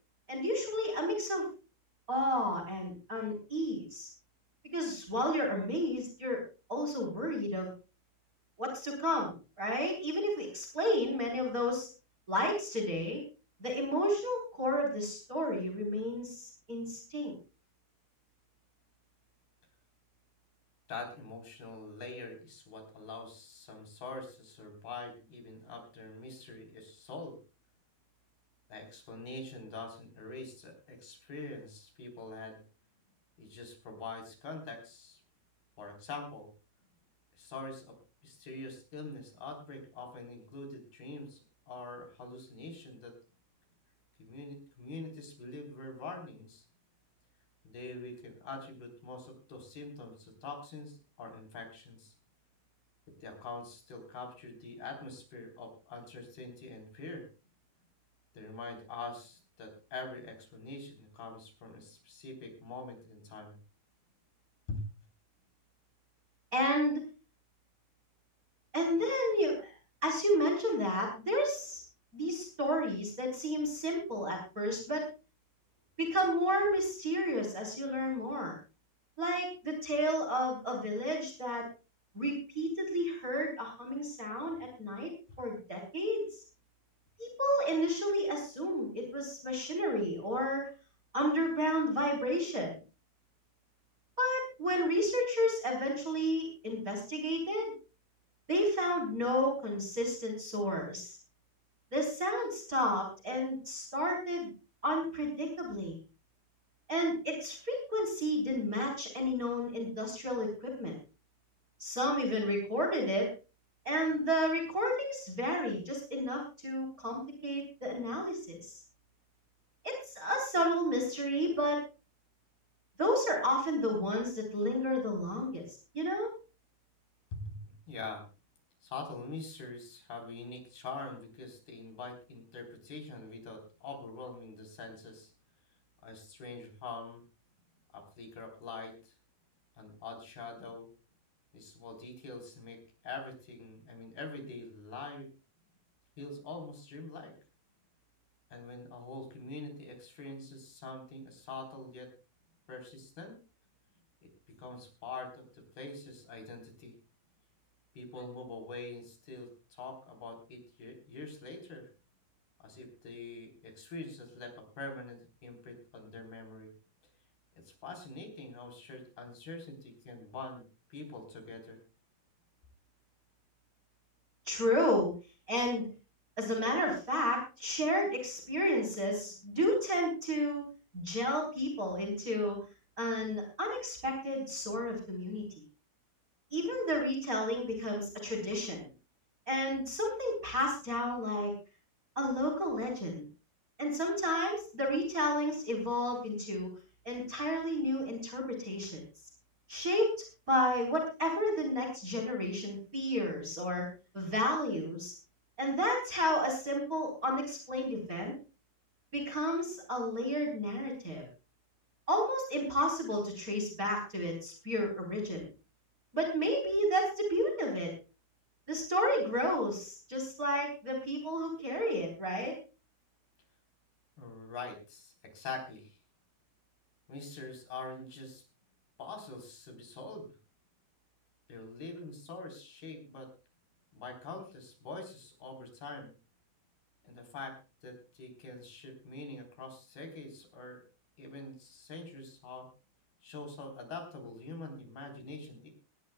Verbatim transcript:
And usually a mix of awe and unease. Because while you're amazed, you're also worried of what's to come, right? Even if we explain many of those lines today, the emotional core of the story remains instinct. That emotional layer is what allows some stories to survive even after mystery is solved. The explanation doesn't erase the experience people had, it just provides context. For example, stories of mysterious illness outbreak often included dreams or hallucinations that communi- communities believed were warnings. Today, we can attribute most of those symptoms to toxins or infections, but the accounts still capture the atmosphere of uncertainty and fear. They remind us that every explanation comes from a specific moment in time. And and then you as you mentioned that, there's these stories that seem simple at first, but become more mysterious as you learn more. Like the tale of a village that repeatedly heard a humming sound at night for decades. People initially assumed it was machinery or underground vibration. But when researchers eventually investigated, they found no consistent source. The sound stopped and started unpredictably, and its frequency didn't match any known industrial equipment. Some even recorded it, and the recordings vary just enough to complicate the analysis. It's a subtle mystery, but those are often the ones that linger the longest, you know? Yeah, subtle mysteries have a unique charm because they invite interpretation without overwhelming the senses. A strange hum, a flicker of light, an odd shadow. These small details make everything, I mean, everyday life feels almost dreamlike. And when a whole community experiences something subtle yet persistent, it becomes part of the place's identity. People move away and still talk about it ye- years later, as if the experience has left a permanent imprint on their memory. It's fascinating how shared uncertainty can bond people together. True. And as a matter of fact, shared experiences do tend to gel people into an unexpected sort of community. Even the retelling becomes a tradition and something passed down like a local legend. And sometimes the retellings evolve into entirely new interpretations, shaped by whatever the next generation fears or values. And that's how a simple, unexplained event becomes a layered narrative, almost impossible to trace back to its pure origin. But maybe that's the beauty of it. The story grows just like the people who carry it, right? Right, exactly. Mysteries aren't just puzzles to be solved, they're living stories shaped but by countless voices over time, and the fact that they can shift meaning across decades or even centuries how, shows how adaptable human imagination i-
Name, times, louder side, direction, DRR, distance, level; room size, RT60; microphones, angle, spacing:
voice 1, 0.3-1.5 2.1-4.1 4.7-6.4 6.7-7.7 8.6-11.9 12.3-13.2 13.6-17.3 66.5-67.0 68.7-69.7 70.0-71.8 72.1-75.0 76.0-78.6 79.2-81.7 82.1-85.1 85.4-86.4 87.2-90.7 91.1-92.8 94.2-97.7 98.5-101.2 101.9-104.5 104.8-106.0 106.9-111.0 111.8-113.3 113.9-118.8 119.8-121.8 123.0-125.6 125.9-126.3 174.5-175.1 175.5-175.9 176.4-180.6 180.9-182.6 183.0-185.4 186.5-188.8 189.5-191.5 192.2-193.2 193.8-196.7 197.0-199.0 199.7-200.1 200.5-203.9 204.1-205.1 205.6-208.3 209.1-211.2 212.1-215.5 216.1-217.9 218.7-222.5, equal, 20° right, 2 dB, 3.9 m, -32 dB
voice 2, 20.9-27.3 28.7-32.6 33.4-35.2 35.8-36.5 37.3-38.0 38.2-43.1 44.2-46.6 47.6-52.1 53.2-57.3 58.3-63.6 64.7-64.8 127.3-128.2 128.8-135.3 136.0-137.2 137.9-139.1 139.8-140.9 141.5-142.8 143.0-145.3 146.2-147.3 148.5-152.1 152.7-153.4 154.2-154.3 154.6-156.9 157.9-161.9 162.6-166.7 167.6-170.6 170.9-171.8 224.2-226.0 227.1-228.4 229.0-230.3 231.5-233.3 233.9-236.1 237.0-237.5 237.8-240.8 241.2-242.7 243.2-245.7, left 3 dB, 80° left, 4 dB, 5.7 m, -45 dB
19.0 x 18.0 x 2.2 m, 0.32 s
omnidirectional pair, 4.3 m